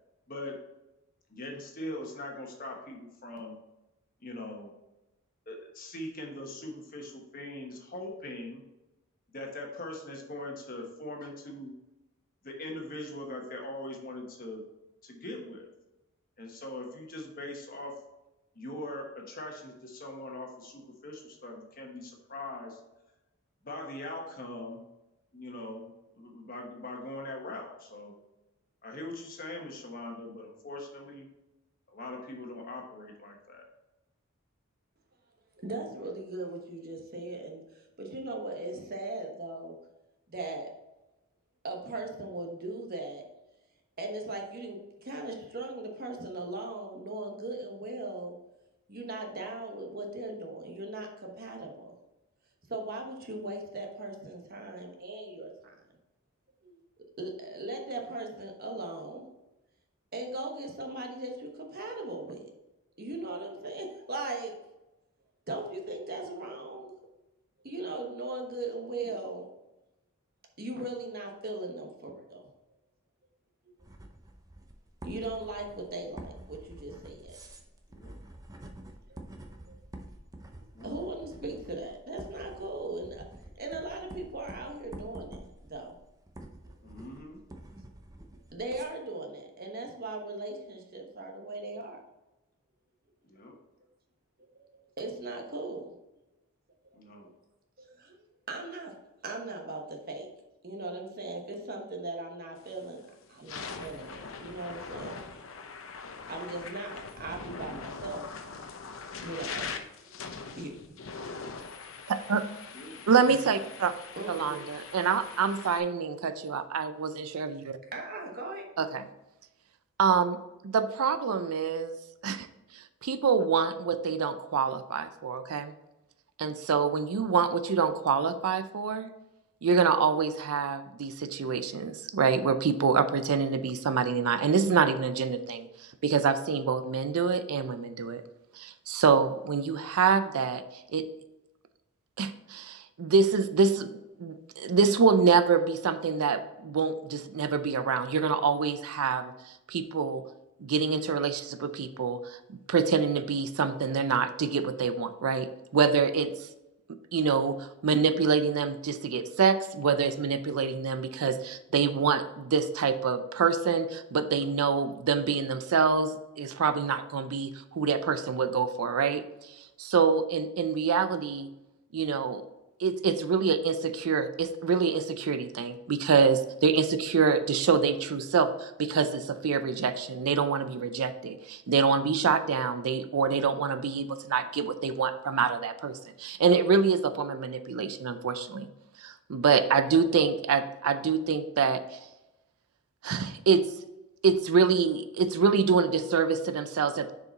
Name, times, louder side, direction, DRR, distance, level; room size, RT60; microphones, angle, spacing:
voice 1, 0.3-0.6 1.3-3.6 4.2-4.7 5.5-8.6 9.3-11.7 12.4-14.6 15.0-15.7 16.4-18.0 18.5-22.8 23.6-24.8 25.3-25.9 26.2-28.2 28.8-31.3 31.9-33.7 77.9-78.1 80.7-81.0 86.8-87.4 93.3-93.6 97.0-97.3 112.7-113.0, left 1 dB, 40° left, 1 dB, 1.2 m, -41 dB
voice 2, 35.6-39.7 40.3-40.7 41.6-43.2 44.0-48.3 48.9-51.9 52.7-55.7 56.6-56.8 57.2-59.3 60.1-62.5 63.0-64.5 65.5-66.9 67.6-69.5 70.6-72.4 75.0-77.4 79.1-79.2 79.7-79.8 80.8-83.2 83.5-85.4 85.7-86.0 88.5-92.0 94.4-95.9 97.8-98.2 98.5-99.0 99.2-100.3 100.6-103.0 103.3-105.1 106.3-108.3 109.2-109.7 110.1-110.2 110.5-110.7 113.3-113.4 114.2-114.6 117.9-118.8, right 2 dB, 45° right, 2 dB, 1.1 m, -38 dB
sound 1, 73.8-88.8, right 1 dB, 15° right, 0.6 m, -48 dB
sound 2, 102.6-102.9 103.3-115.8, left 5 dB, 65° left, 0.7 m, -42 dB
voice 3, 112.1-112.5 113.1-113.9 114.3-117.8 118.8-119.0 120.0-120.4 120.6-121.9 122.2-122.5 123.0-125.7 126.4-129.1 129.6-135.7 136.0-138.2 138.6-140.6 140.9-141.0 142.2-149.3 149.7-150.2 150.6-156.5 156.9-169.2 169.8-171.5 171.9-172.4 172.8-188.7 189.0-191.8 193.0-193.6 194.2-197.1, right 5 dB, 85° right, 12 dB, 0.5 m, -26 dB
6.6 x 4.9 x 4.1 m, 0.96 s
head